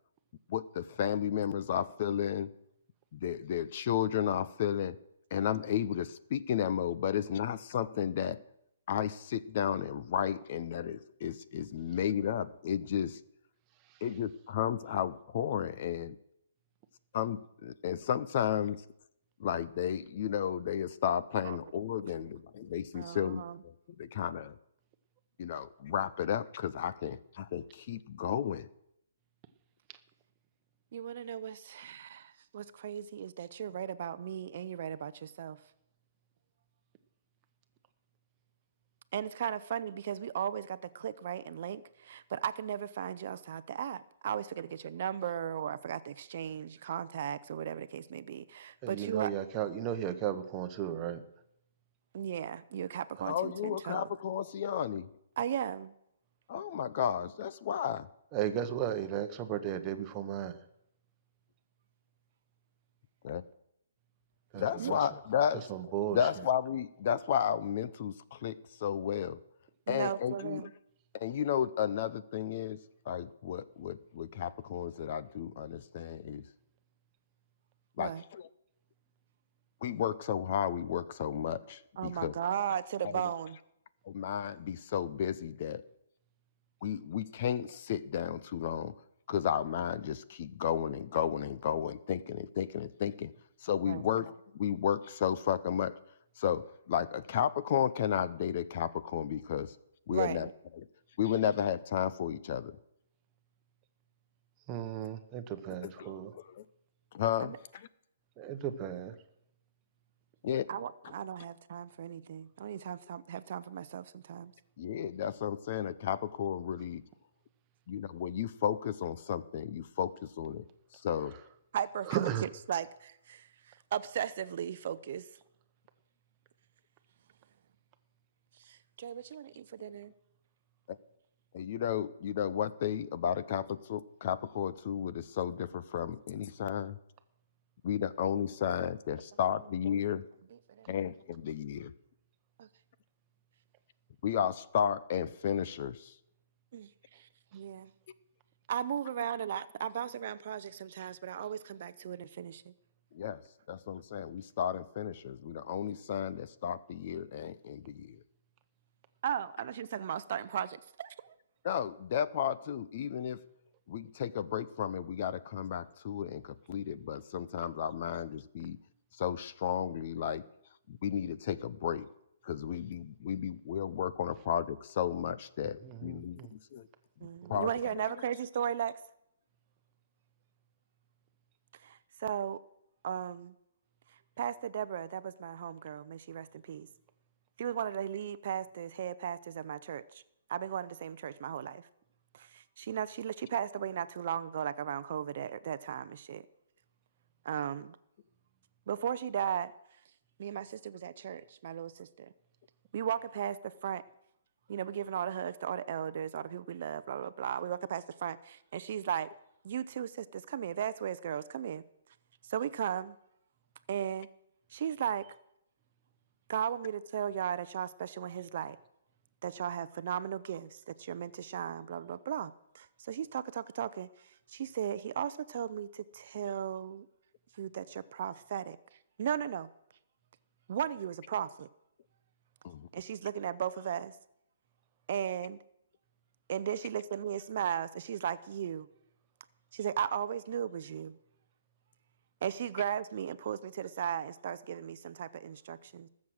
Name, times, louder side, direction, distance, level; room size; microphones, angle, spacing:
voice 1, 0.5-2.5 3.1-5.0 5.3-8.4 8.9-13.2 14.0-16.2 17.1-18.8 19.4-24.5 25.4-28.7 53.3-55.1 56.5-58.1 63.2-63.4 64.6-65.7 66.1-69.4 69.9-70.6 71.2-72.8 73.1-76.4 78.0-78.5 79.8-82.3 84.1-85.8 86.8-88.9 89.3-93.3 93.6-95.9 96.4-99.7 100.1-100.5 100.8-100.9 101.2-102.8 105.8-106.1 106.5-106.6 107.1-107.9 110.4-110.7 114.8-117.0 117.9-120.6 120.9-121.3 130.9-131.0 131.5-137.0 137.8-140.2 140.9-141.9 144.2-146.1 153.1-153.4 153.7-158.2 161.6-163.4 163.9-168.8 169.2-170.4 170.9-172.1 172.4-176.9 177.5-177.7 232.6-232.9, left 9 dB, 45° left, 0.5 m, -33 dB
voice 2, 22.9-23.6 30.9-35.6 39.1-49.3 52.1-54.1 55.4-55.9 64.8-64.9 69.9-70.7 78.0-78.2 82.0-83.6 93.9-94.0 100.1-100.5 107.4-107.6 110.7-114.5 121.7-125.3 128.6-130.1 140.5-140.9 142.6-142.7 146.7-147.9 148.7-152.7 159.2-161.3 177.2-179.0 181.8-182.6 183.0-183.5 184.4-186.9 187.6-190.2 190.5-191.9 192.3-196.4 197.4-198.0 198.9-199.7 200.4-202.3 202.9-204.0 204.7-209.3 209.6-211.8 212.5-213.2 213.9-214.3 214.7-215.3 216.5-218.8 219.4-227.1 227.5-228.8 229.2-229.7 230.7-231.7 232.9-234.2 235.1-235.6 236.5-238.9 239.7-241.2 242.4-246.1, right 9 dB, 50° right, 0.6 m, -36 dB
voice 3, 48.8-51.2 53.2-53.3 58.3-60.6 64.5-65.0 65.7-66.2 104.7-106.3 108.4-109.1 122.1-122.5 175.6-176.5 177.4-177.5, right 11 dB, 25° right, 1.0 m, -35 dB
19.5 x 7.4 x 6.4 m
hypercardioid pair, 165°, 0 cm